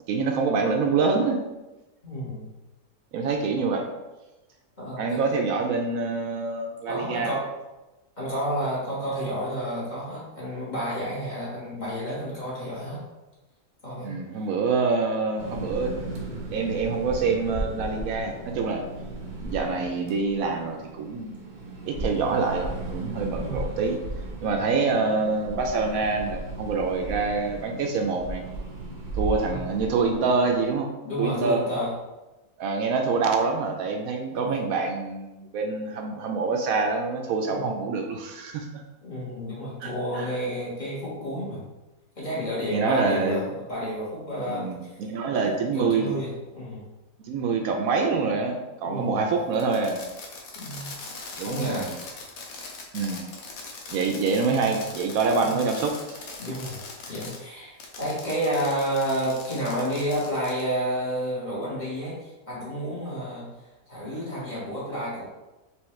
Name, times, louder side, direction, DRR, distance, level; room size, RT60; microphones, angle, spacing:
voice 1, 0.1-1.4 3.1-3.9 4.9-7.4 14.0-15.9 16.5-18.8 19.4-21.4 21.9-24.0 24.4-28.4 29.1-30.9 31.2-31.6 32.6-38.8 39.8-40.3 42.7-43.4 44.5-46.2 47.3-50.0 51.4-51.9 52.9-53.2 53.9-56.2 56.5-56.6, right 4 dB, 75° right, 3 dB, 1.0 m, -26 dB
voice 2, 2.0-2.5 4.8-5.2 6.8-7.5 8.2-13.0 13.8-14.2 23.3-23.7 29.4-29.6 31.0-31.9 34.3-34.6 37.5-37.8 39.0-41.6 42.1-44.9 45.4-46.8 48.8-49.3 50.5-50.9 51.4-51.9 55.4-55.6 56.4-56.8 57.1-63.5 63.9-65.2, equal, 30° left, -8 dB, 1.6 m, -30 dB
sound 1, 15.4-30.7, right 2 dB, 40° right, 0.9 m, -36 dB
Fireworks, 49.5-57.4 57.8-60.7, left 3 dB, 70° left, 1.2 m, -41 dB
4.6 x 3.6 x 3.1 m, 1.1 s
omnidirectional pair, 1.5 m